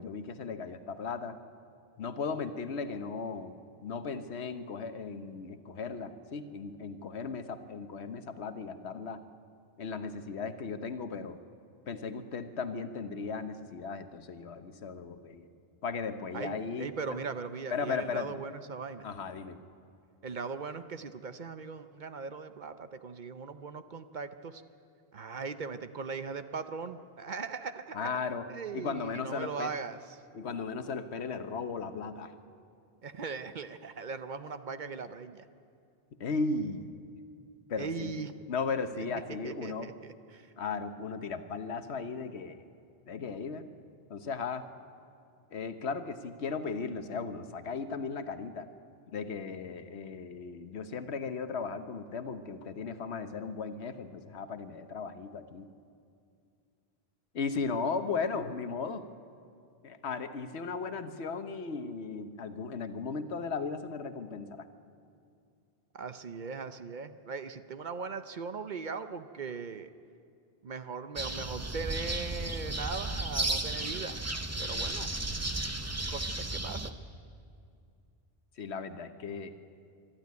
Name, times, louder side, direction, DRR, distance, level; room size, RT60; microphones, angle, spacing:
voice 1, 0.0-1.4 2.0-9.2 9.8-11.4 11.9-15.5 15.8-17.2 17.7-18.4 19.0-19.6 27.9-28.5 28.7-29.7 30.3-32.3 36.2-37.0 37.7-38.1 38.5-39.9 40.6-42.6 43.1-43.7 44.1-44.6 45.5-48.7 49.1-55.7 57.3-59.0 59.8-64.7 78.6-79.6, left 4 dB, 85° left, 10 dB, 1.3 m, -36 dB
voice 2, 16.3-19.1 20.2-24.6 25.1-28.1 28.5-30.2 33.0-35.5 37.8-38.3 39.4-40.5 65.9-69.9 70.6-74.2 74.6-75.1 76.1-77.0, right 5 dB, 50° right, 10 dB, 0.8 m, -39 dB
sound 1, 71.2-76.9, right 2 dB, 15° right, 0.8 m, -34 dB
24.0 x 12.0 x 9.5 m, 2.4 s
omnidirectional pair, 1.1 m